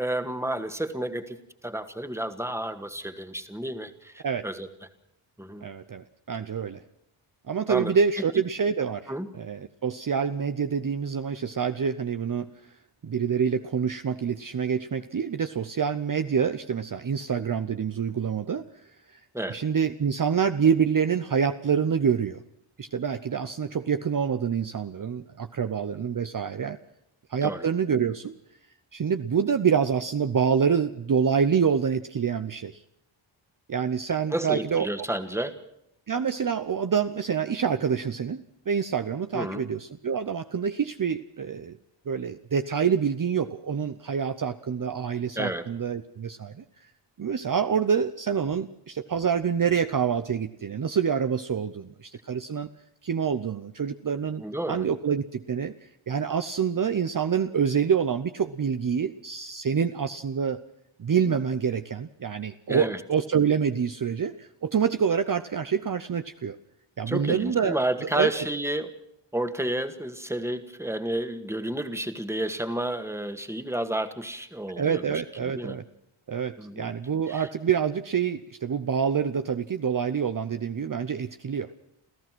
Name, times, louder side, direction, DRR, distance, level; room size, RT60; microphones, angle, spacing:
voice 1, 0.0-1.4 1.6-4.7 5.4-5.6 7.7-8.2 9.1-9.3 19.3-19.6 27.4-27.7 34.3-35.5 39.3-39.6 45.4-45.7 54.4-54.8 62.7-63.0 67.1-68.9 69.3-75.8 76.6-76.9 77.3-77.5, right 1 dB, 5° right, 8 dB, 1.9 m, -31 dB
voice 2, 5.6-6.8 7.5-9.1 9.4-12.5 13.0-18.6 19.1-19.2 19.5-22.4 22.8-26.8 27.3-28.4 28.9-32.8 33.7-34.9 36.1-41.8 42.1-46.6 47.2-52.7 53.0-55.7 56.1-60.6 61.0-66.6 67.0-67.8 68.1-68.3 74.8-75.8 76.3-81.7, right 7 dB, 40° right, 10 dB, 0.8 m, -26 dB
28.5 x 15.0 x 6.2 m, 0.79 s
wide cardioid pair, 105°, 49 cm